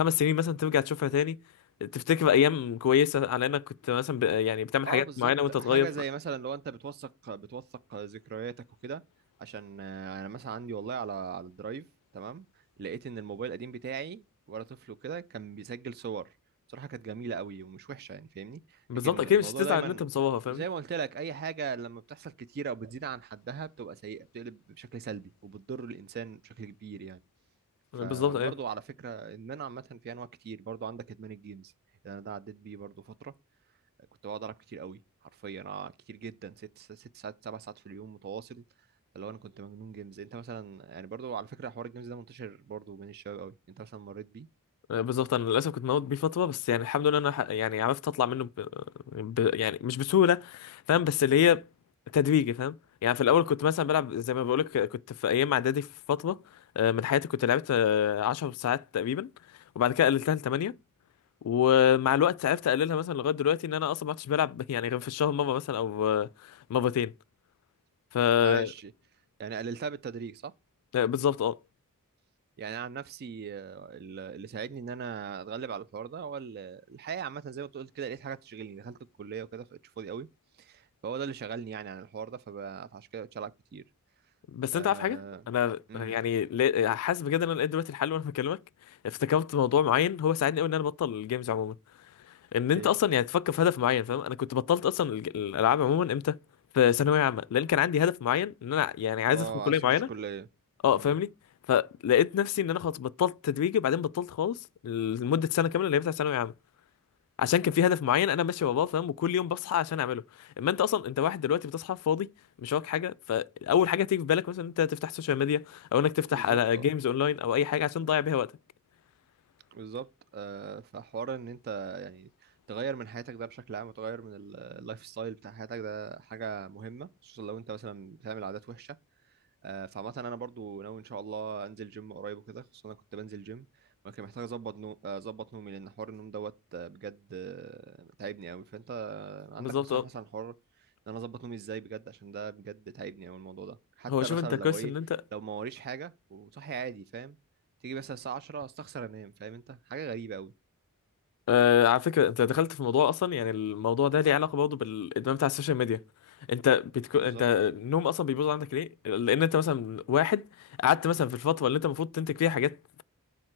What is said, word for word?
خمس سنين مثلا ترجع تشوفها تاني، تفتكر ايام كويسه على انك كنت مثلا ب... يعني بتعمل اه حاجات معينه بالظبط، وانت حاجه صغير. زي مثلا لو انت بتوثق بتوثق ذكرياتك وكده. عشان آه، انا مثلا عندي والله على على الدرايف، تمام، لقيت ان الموبايل القديم بتاعي وانا طفل وكده كان بيسجل صور. بصراحه كانت جميله قوي ومش وحشه يعني، فاهمني. بالظبط، لكن اكيد مش الموضوع هتزعل ان انت دايما مصورها، فاهم. زي ما قلت لك، اي حاجه لما بتحصل كتير او بتزيد عن حدها بتبقى سيئه، بتقلب بشكل سلبي وبتضر الانسان بشكل كبير يعني. بالظبط ايه. فبرضه على فكره ادمان عامه في انواع كتير، برضه عندك ادمان الجيمز. يعني انا ده عديت بيه برضه فتره، كنت بقعد العب كتير قوي حرفيا، آه، كتير جدا، ست ست ساعات سبع ساعات في اليوم متواصل. اللي هو انا كنت مجنون جيمز. انت مثلا يعني برضو على فكره حوار الجيمز ده منتشر برضو بين الشباب قوي، انت مثلا مريت بيه؟ آه، بالظبط، انا للاسف كنت موت بيه فتره، بس يعني الحمد لله انا ح- يعني عرفت اطلع منه ب... ب... يعني مش بسهوله، فاهم، بس اللي هي تدريجي، فاهم. يعني في الاول كنت مثلا بلعب زي ما بقولك، كنت في ايام اعدادي في فتره آه، من حياتي كنت لعبت آه، عشر ساعات تقريبا، وبعد كده قللتها لثمانية. ومع الوقت عرفت اقللها مثلا لغايه دلوقتي ان انا اصلا ما عدتش بلعب يعني غير في الشهر مره مثلا او آه، مرتين. ف عايش. يعني قللتها بالتدريج صح؟ آه، بالظبط اه. يعني أنا عن نفسي آه، ال- اللي ساعدني ان انا اتغلب على الحوار ده هو ال- الحياه عامه، زي ما أنت قلت كده، لقيت حاجه تشغلني، دخلت الكليه وكده فبقيت فاضي قوي. فهو ده اللي شغلني يعني عن الحوار ده، فب- فعشان كده بقيت العب كتير. بس انت عارف حاجه، آه... انا مم. يعني لا- حاسس بجد ان انا لقيت دلوقتي الحل وانا بكلمك. افتكرت موضوع معين هو ساعدني قوي ان انا ابطل الجيمز عموما. ان انت ايه. اصلا يعني تفكر في هدف معين، فاهم. انا كنت بطلت اصلا الج- الالعاب عموما امتى؟ في ثانويه عامه، لان كان عندي هدف معين ان انا يعني عايز ادخل اه كليه عايز تخش معينه. كليه. اه فاهمني. فلقيت نفسي ان انا خلاص بطلت تدريجي، وبعدين بطلت خالص لمده سنه كامله اللي هي بتاع ثانويه عامه، عشان كان في هدف معين انا ماشي وراه، فاهم، وكل يوم بصحى عشان اعمله. اما انت اصلا انت واحد دلوقتي بتصحى فاضي، مش وراك حاجه، فاول حاجه تيجي في بالك مثلا انت تفتح سوشيال ميديا، او انك تفتح بالظبط على اه. جيمز اونلاين او اي حاجه عشان تضيع بيها وقتك. بالظبط آه، فحوار ان انت يعني تغير من حياتك ده بشكل عام، وتغير من ال- اللايف ستايل بتاع حياتك ده حاجة مهمة، خصوصا لو انت مثلا بتعمل عادات وحشة. آه، فعامة انا برضو ناوي ان شاء الله انزل جيم قريب وكده، خصوصا انا كنت بنزل جيم، ولكن محتاج اظبط نوم آه، اظبط نومي، لان حوار النوم دوت آه، بجد آه، تعبني قوي. فانت آه، عندك بالظبط نصايح اه. مثلا حوار ان انا اظبط نومي ازاي بجد؟ عشان ده بجد تعبني قوي الموضوع ده. هو حتى شوف انت مثلا لو كويس ان ايه، انت لو ما وريش حاجة وصحي عادي، فاهم، تيجي مثلا الساعة عشرة استخسر انام، فاهم انت، حاجة غريبة قوي. آه على فكره انت دخلت في موضوع اصلا، يعني الموضوع ده ليه علاقه برضه بالادمان بتاع السوشيال ميديا. انت بتكو... انت بالظبط. النوم اصلا بيبوظ عندك ليه؟ لان انت مثلا واحد قعدت مثلا في الفتره اللي انت المفروض تنتج فيها حاجات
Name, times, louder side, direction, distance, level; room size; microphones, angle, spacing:
voice 1, 0.0-1.4 1.8-5.9 18.9-20.6 27.9-28.5 44.9-48.8 49.1-51.6 52.1-52.8 53.0-56.4 56.8-59.3 59.8-60.7 61.4-66.3 66.7-67.1 68.1-68.7 70.9-71.6 84.5-85.2 85.5-88.6 89.0-91.7 92.5-96.4 96.7-100.1 100.8-101.3 101.7-106.5 107.4-110.2 110.6-112.3 112.6-118.5 139.6-140.0 144.1-145.1 151.5-156.0 156.5-160.4 160.8-163.0, left 9 dB, 80° left, 0.3 m, -26 dB
voice 2, 4.8-7.6 7.9-8.6 8.8-9.0 9.4-11.9 12.1-12.5 12.8-16.3 16.7-20.0 20.5-27.2 28.0-31.7 32.0-33.3 34.2-35.0 35.4-38.6 39.1-44.5 68.4-68.9 69.4-70.5 72.6-80.3 80.6-83.8 84.7-85.5 85.9-86.2 92.7-92.9 99.3-100.5 100.9-101.1 116.3-116.9 119.7-120.1 120.3-129.0 129.6-133.7 134.0-140.5 141.1-144.9 145.3-147.4 147.8-150.5 157.2-157.4, right 6 dB, 45° right, 0.4 m, -39 dB
6.5 x 3.9 x 4.5 m
head